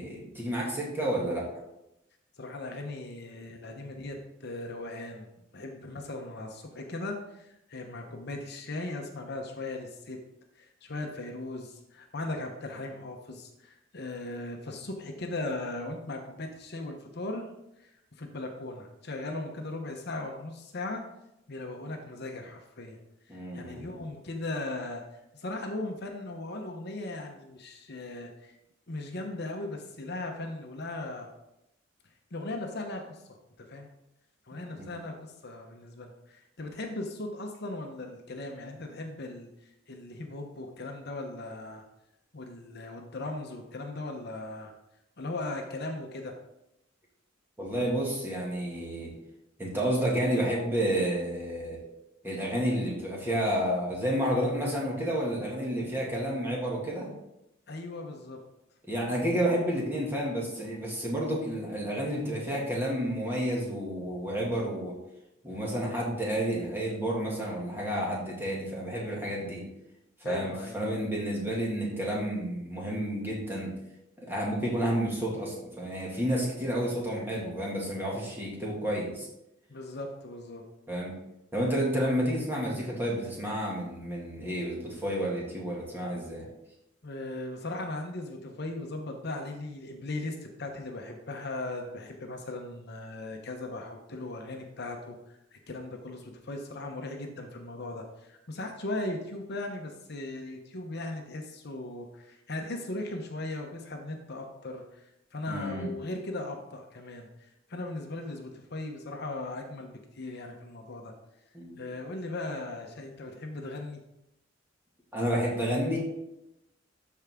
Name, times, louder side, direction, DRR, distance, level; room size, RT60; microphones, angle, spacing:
voice 1, 0.0-1.5 23.3-23.8 34.8-34.9 47.6-49.1 49.6-51.8 52.2-57.1 58.9-64.9 65.4-69.6 70.2-73.7 74.2-79.3 80.9-81.1 81.5-86.5 105.5-105.9 111.5-111.8 115.1-116.0, equal, 10° right, -4 dB, 2.2 m, -30 dB
voice 2, 2.4-5.3 5.5-10.2 10.5-17.5 17.8-21.0 21.5-23.0 23.3-25.0 25.3-28.6 28.9-31.3 32.3-33.2 33.6-33.9 34.5-39.5 39.9-41.8 42.3-44.7 45.2-46.3 57.7-58.4 70.2-70.8 79.7-80.6 87.0-95.2 95.5-111.1 111.8-114.0, left 2 dB, 55° left, 3 dB, 1.0 m, -38 dB
12.5 x 4.7 x 3.7 m, 0.87 s
head